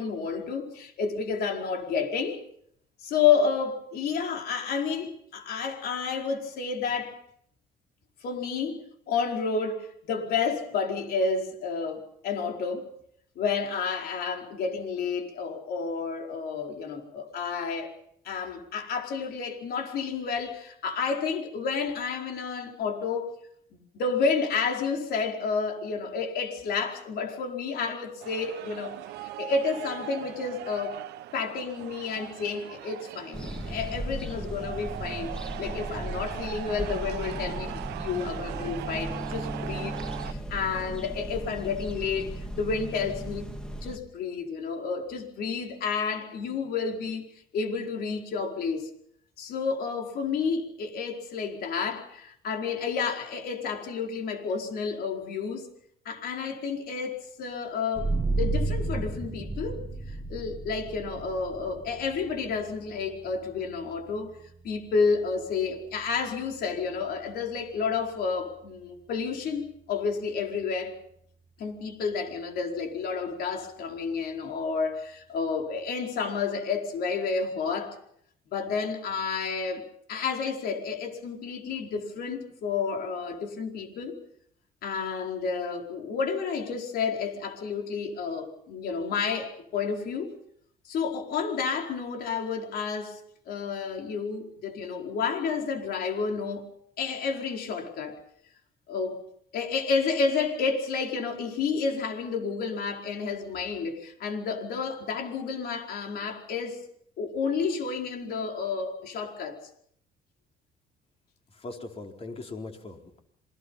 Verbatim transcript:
don't want to, it's because I'm not getting. So uh, yeah, I, I mean, I I would say that for me on road, the best buddy is uh, an auto. When I am getting late, or, or uh, you know, I am a- absolutely like not feeling well. I I think when I am in an auto, the wind, as you said, uh, you know, it, it slaps. But for me, I would say, you know, it is something which is uh, patting me and saying it's fine. E- Everything is gonna be fine. Like if I'm not feeling well, the wind will tell me you are going to be fine. Just breathe. And i- if I'm getting late, the wind tells me just breathe. You know, uh, just breathe, and you will be able to reach your place. So uh, for me, i- it's like that. I mean, uh, yeah, i- it's absolutely my personal uh, views, A- and I think it's uh, uh, different for different people. L- Like you know, uh, uh, e- everybody doesn't like uh, to be in an auto. People uh, say, as you said, you know, uh, there's like a lot of uh, mm, pollution, obviously everywhere, and people that you know there's like a lot of dust coming in, or uh, in summers it's very very hot. But then I, as I said, i- it's completely different for uh, different people. And uh, whatever I just said, it's absolutely uh, you know my point of view. So on that note, I would ask uh, you that, you know, why does the driver know e- every shortcut? Oh, i- i- is it, is it, it's like, you know, he is having the Google map in his mind, and the, the that Google map, uh, map is o- only showing him the uh, shortcuts. First of all, thank you so much for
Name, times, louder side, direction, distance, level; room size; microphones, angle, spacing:
voice 1, 0.0-2.4 3.0-7.2 8.2-12.9 13.3-18.0 18.2-23.4 23.7-31.0 31.3-43.5 43.8-47.2 47.5-48.9 49.4-55.7 56.0-58.1 58.4-64.3 64.6-71.0 71.6-78.0 78.5-79.8 80.1-84.2 84.8-90.3 90.9-93.2 93.5-96.7 97.0-98.2 98.9-99.2 99.5-106.8 107.2-109.6, left 5 dB, 65° left, 4.8 m, -30 dB
sound 1, 28.2-40.3, right 15 dB, 80° right, 1.0 m, -40 dB
sound 2, 33.3-44.0, right 1 dB, 5° left, 2.7 m, -36 dB
sound 3, 57.9-69.2, right 3 dB, 10° right, 1.6 m, -35 dB
voice 2, 111.5-113.2, left 2 dB, 35° left, 4.2 m, -40 dB
27.5 x 21.0 x 5.6 m
cardioid pair, 110°, 17 cm